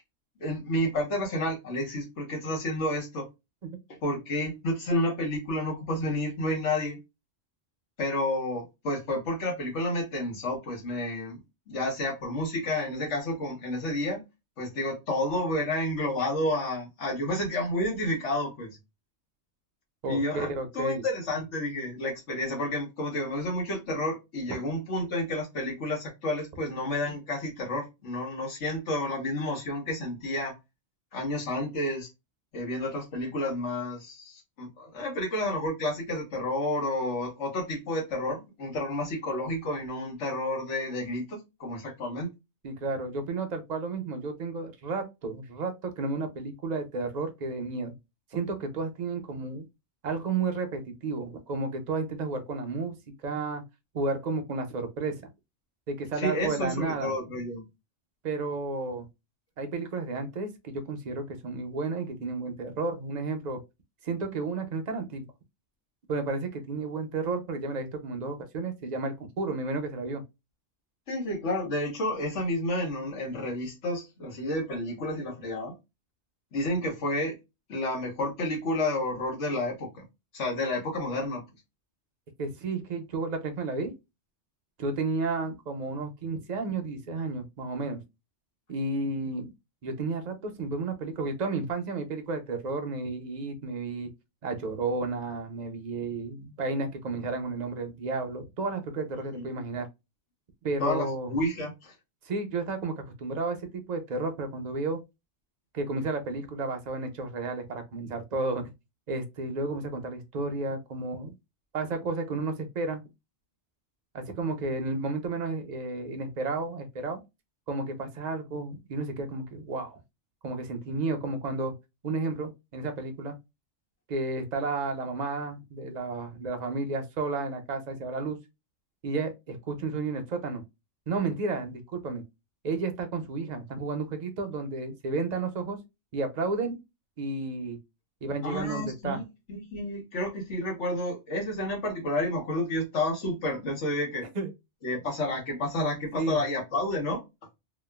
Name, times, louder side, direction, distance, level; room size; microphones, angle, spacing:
voice 1, 0.4-3.3 3.9-7.0 8.0-11.4 11.7-14.2 14.6-18.8 20.1-20.5 20.7-30.6 31.1-32.1 32.5-42.3 56.2-57.6 71.1-75.7 76.5-77.4 77.7-80.0 80.3-81.4 99.3-99.5 100.8-101.9 138.4-139.2 139.5-144.3 144.8-147.2, left 1 dB, 90° left, 1.4 m, -30 dB
voice 2, 20.0-21.0 42.6-47.9 48.3-49.7 50.0-52.9 53.2-53.6 53.9-55.2 55.9-57.1 58.2-59.1 59.6-63.6 64.0-65.3 66.1-70.2 82.4-83.9 84.8-88.0 88.7-89.4 89.8-94.1 94.4-99.9 100.6-101.3 102.2-105.0 105.7-108.6 109.1-111.3 111.7-113.0 114.1-117.2 117.7-120.0 120.4-121.7 122.0-123.4 124.1-128.4 129.0-130.6 131.1-132.2 132.6-135.8 136.1-136.8 137.2-137.8 138.2-139.2 144.3-144.5 146.1-146.4, right 3 dB, 45° right, 0.6 m, -32 dB
2.9 x 2.2 x 2.2 m
omnidirectional pair, 1.2 m